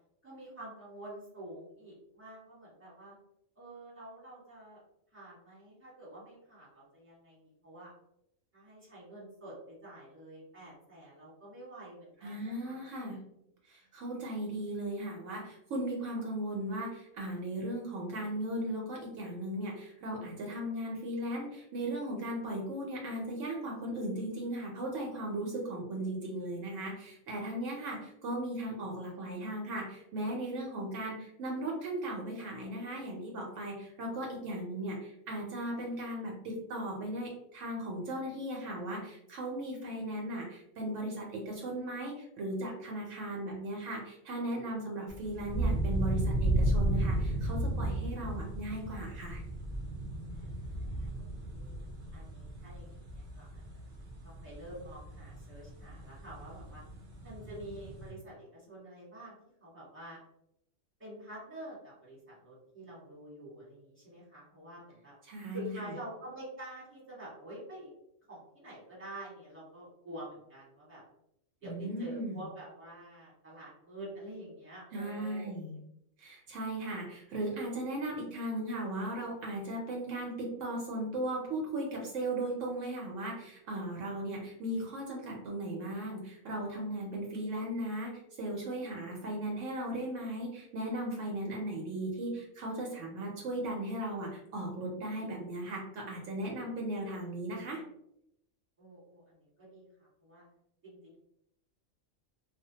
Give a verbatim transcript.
ก็มีความกังวลสูงอีกมากว่าเหมือนแบบว่าเออแล้วเราจะผ่านไหมถ้าเกิดว่าไม่ผ่านเราจะยังไงดีเพราะว่าถ้าให้ใช้เงินสดไปจ่ายเลยแปดแสนเราก็ไม่ไหวเหมือนกัอานน่ะค่ะค่ะเข้าใจดีเลยค่ะว่าคุณมีความกังวลว่าอ่าในเรื่องของการเงินแล้วก็อีกอย่างหนึ่งเนี่ยเราอาจจะทำงาน Freelance ในเรื่องของการปล่อยกู้เนี่ยอาจจะยากกว่าคนอื่นจริงๆค่ะเข้าใจความรู้สึกของคุณจริงๆเลยนะคะแต่ทั้งเนี้ยค่ะก็มีทางออกหลากหลายทางค่ะแม้ในเรื่องของการนำรถคันเก่าไปขายนะคะอย่างที่บอกไปแล้วก็อีกอย่างหนึ่งเนี่ยอาจจะเป็นการแบบติดต่อไปในทางของเจ้าหน้าที่อะค่ะว่าเขามีไฟแนนซ์น่ะเป็นบริษัทเอกชนไหมหรือจากธนาคารแบบเนี้ยค่ะถ้าแนะนำสำหรับ Freelance เนี่ยเป็นบริษัทเอกชนน่ะค่ะเขาจะปล่อยให้เราอะง่ายกว่าค่ะอันนี้ถ้าอย่างงี้เนี่ยก็อาจจะต้องไปเริ่มลองหาเซิร์ชหาแล้วค่ะว่าแบบว่ามันจะมีบริษัทเอกชนอะไรบ้างที่เขาแบบว่าเป็นพาร์ตเนอร์กับบริษัทรถที่เราดูอยู่อะไรอย่างงี้ใช่ไหมคะเพราะว่าเหมือนแบบใช่สุดท้ายเราค่ะก็ไม่กล้าที่จะแบบโอ๊ยไปของที่ไหนก็ได้เงี้ยเราก็กลัวเหมือนกันว่าแบบเดี๋ยวไปอืเจอพวกม แบบว่าตลาดมืดอะไรอย่างเงี้ยเอใชอ่ใช่ค่ะหรืออาจจะแนะนำอีกทางหนึ่งค่ะว่าเราอาจจะเป็นการติดต่อส่วนตัวพูดคุยกับเซลล์โดยตรงเลยค่ะว่าเอ่อเราเนี่ยมีข้อจำกัดตรงไหนบ้างเราทำงานเป็น Freelance นะเซลล์ช่วยหาไฟแนนซ์ให้เราได้ไหมแนะนำไฟแนนซ์อันไหนดีที่เขาจะสามารถช่วยดันให้เราอะออกรถได้แบบเนี้ยค่ะก็อาจจะแนะนำเป็นแนวทางนี้นะคะ โอ้ๆอันนี้ก็ดีค่ะเพราะว่าจริงๆ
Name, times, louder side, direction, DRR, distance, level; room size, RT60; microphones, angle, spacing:
voice 1, 0.2-3.2 3.6-4.8 5.1-7.9 8.5-12.9 50.3-51.7 52.1-53.9 54.2-56.8 57.2-60.2 61.0-65.1 65.5-67.9 68.3-71.0 71.6-75.6 96.6-96.7 98.8-100.4 100.8-101.2, right 1 dB, 10° right, -7 dB, 1.0 m, -48 dB
voice 2, 12.2-13.2 13.7-49.4 65.3-65.9 71.6-72.4 74.9-75.8 76.2-88.1 88.4-97.8, right 1 dB, 75° right, -1 dB, 0.9 m, -37 dB
sound 1, 45.1-58.1, right 1 dB, 55° right, 0.6 m, -34 dB
2.3 x 2.1 x 2.7 m, 0.79 s
omnidirectional pair, 1.4 m